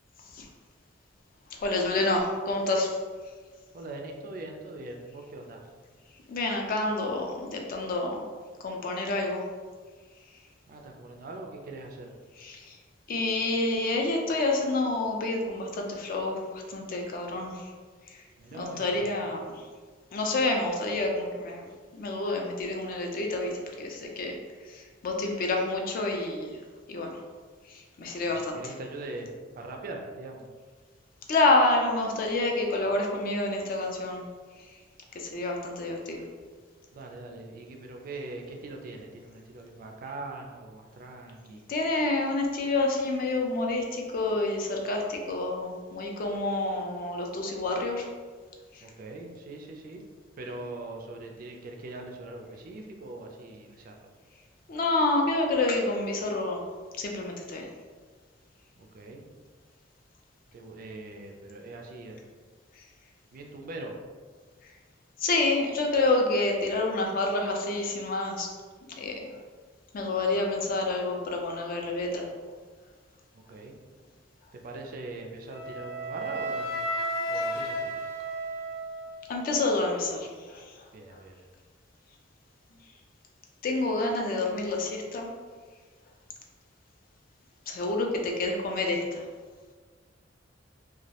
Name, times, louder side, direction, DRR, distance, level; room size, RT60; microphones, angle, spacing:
voice 1, 1.6-2.9 6.3-8.2 8.6-9.4 12.4-12.8 13.1-17.6 18.1-18.2 18.5-19.5 20.1-21.6 21.9-24.4 24.7-26.6 26.9-27.2 27.7-28.7 31.3-34.2 35.1-36.2 41.4-48.1 48.7-48.8 54.7-56.6 57.0-57.7 65.2-68.5 69.0-69.2 69.9-72.3 79.3-80.9 81.1-81.2 83.6-85.3 87.7-89.2, left 2 dB, 45° left, 1 dB, 0.3 m, -28 dB
voice 2, 3.7-5.6 10.7-12.1 18.4-19.3 28.3-30.5 36.9-41.6 48.8-50.0 50.4-53.9 58.8-59.2 60.5-62.2 63.3-63.9 73.5-73.7 74.5-76.8 77.3-77.9 80.9-81.5, right 2 dB, 45° right, 2 dB, 0.3 m, -41 dB
Wind instrument woodwind instrument, 75.5-79.5, right 1 dB, 90° left, 0.8 m, -33 dB
2.2 x 2.0 x 2.7 m, 1.5 s
head